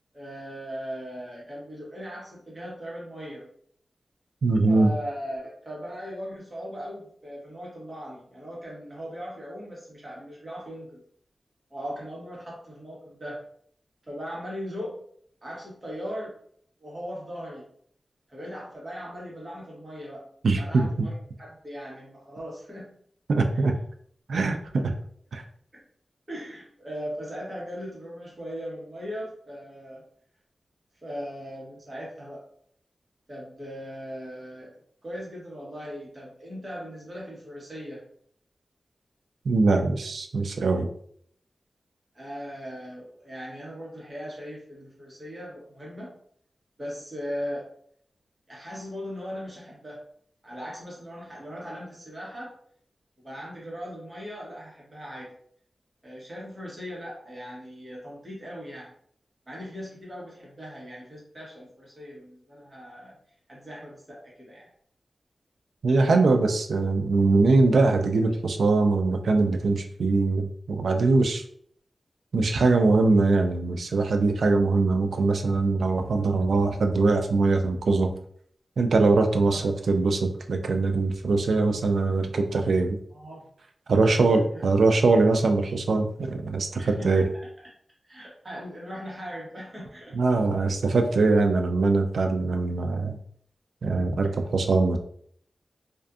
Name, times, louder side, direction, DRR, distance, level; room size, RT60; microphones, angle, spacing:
voice 1, 0.1-3.5 4.6-11.0 11.7-13.4 14.0-15.0 15.4-16.3 16.8-17.6 18.3-20.3 20.6-22.9 23.5-23.6 26.3-30.0 31.0-32.4 33.3-38.0 42.1-46.1 46.8-47.7 48.5-50.0 50.4-52.5 53.2-55.3 56.0-58.9 59.5-63.2 63.5-64.7 79.5-79.7 83.1-83.5 84.0-84.6 86.8-87.5 88.0-90.4 94.2-94.3, equal, 25° right, -5 dB, 1.2 m, -39 dB
voice 2, 4.4-4.9 20.4-21.1 23.3-23.7 24.3-24.9 25.3-25.4 39.5-40.9 65.8-71.4 72.3-78.1 78.8-83.0 83.9-87.2 90.1-93.2 93.8-95.0, right 3 dB, 90° right, 5 dB, 0.3 m, -22 dB
2.5 x 2.4 x 2.3 m, 0.62 s
wide cardioid pair, 110°, 0 cm